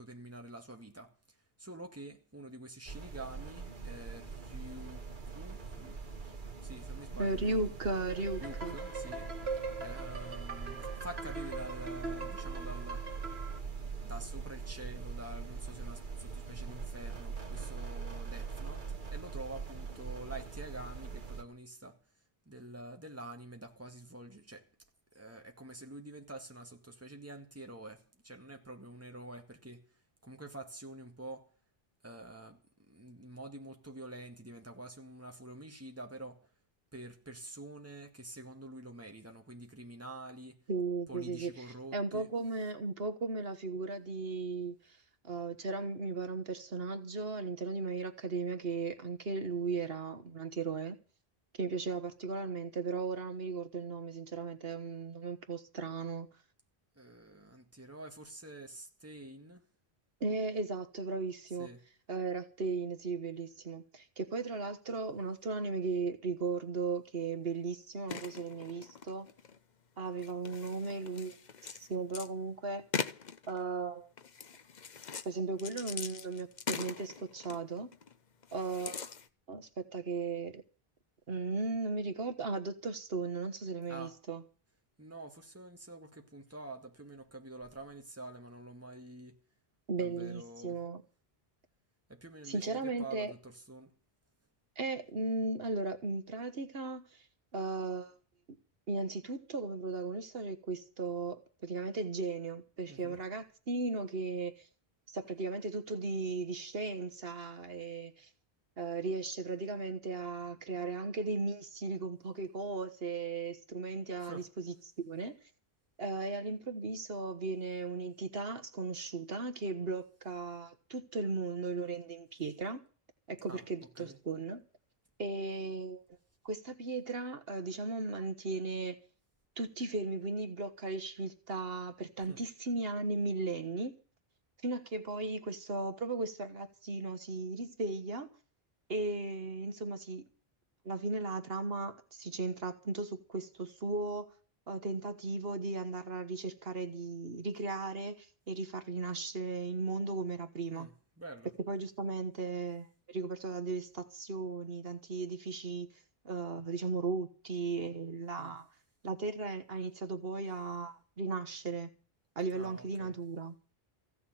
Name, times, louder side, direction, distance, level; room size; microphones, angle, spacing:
voice 1, 0.0-7.7 8.4-13.2 14.0-22.1 22.5-24.7 25.1-31.5 32.0-36.5 36.9-40.7 41.1-42.3 57.0-59.7 61.6-61.9 83.9-84.2 85.0-89.5 90.0-90.8 92.1-94.0 102.9-103.3 114.2-114.5 123.4-124.2 132.3-132.4 150.7-151.5 158.4-158.6 162.5-163.2, right 2 dB, 15° right, 1.9 m, -48 dB
sound 1, 2.9-21.4, right 5 dB, 55° right, 1.6 m, -42 dB
voice 2, 7.2-8.8 40.7-41.5 41.9-44.7 45.2-51.0 51.6-56.3 60.2-61.7 62.1-69.3 70.0-71.3 71.6-72.8 73.5-74.1 75.2-77.9 78.5-79.1 79.5-80.6 81.3-84.4 89.9-91.0 92.5-93.3 94.8-97.0 97.5-98.1 98.9-104.5 105.1-108.3 108.8-115.4 116.0-122.8 123.3-124.6 125.2-126.0 126.4-129.0 129.6-133.9 134.6-138.3 138.9-140.2 140.8-144.3 144.7-150.9 151.7-155.9 156.2-158.6 159.0-161.9 162.4-163.5, right 3 dB, 70° right, 1.5 m, -36 dB
sound 2, 8.1-13.6, right 3 dB, 85° right, 2.3 m, -42 dB
sound 3, 68.1-69.6 70.1-72.3 72.9-73.6 74.2-75.3 75.6-78.1 78.4-79.3, left 6 dB, 45° left, 0.9 m, -42 dB
15.5 x 6.8 x 9.2 m
omnidirectional pair, 1.0 m